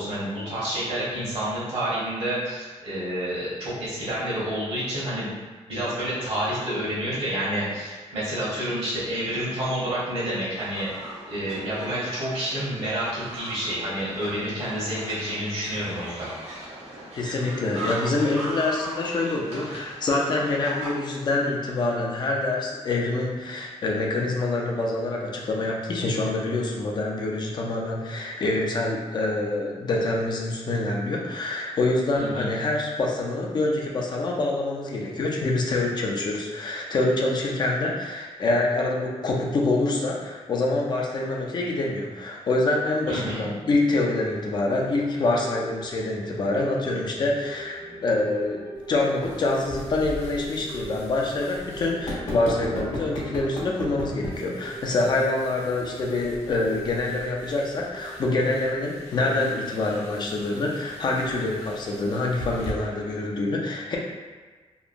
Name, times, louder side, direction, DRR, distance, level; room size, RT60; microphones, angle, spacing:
voice 1, 0.0-5.3 5.7-10.9 11.3-16.3 32.1-32.5 43.1-43.5, right 1 dB, 65° right, -9 dB, 1.1 m, -29 dB
sound 1, 10.5-21.0, right 1 dB, 90° right, 0.9 m, -39 dB
voice 2, 17.1-48.6 48.9-64.0, left 2 dB, 40° left, -1 dB, 0.4 m, -26 dB
sound 2, 44.2-61.0 61.3-61.4, right 2 dB, 25° right, 0.5 m, -42 dB
sound 3, 48.8-62.7, left 1 dB, 85° left, 0.8 m, -39 dB
2.9 x 2.2 x 2.5 m, 1.4 s
wide cardioid pair, 150°, 11 cm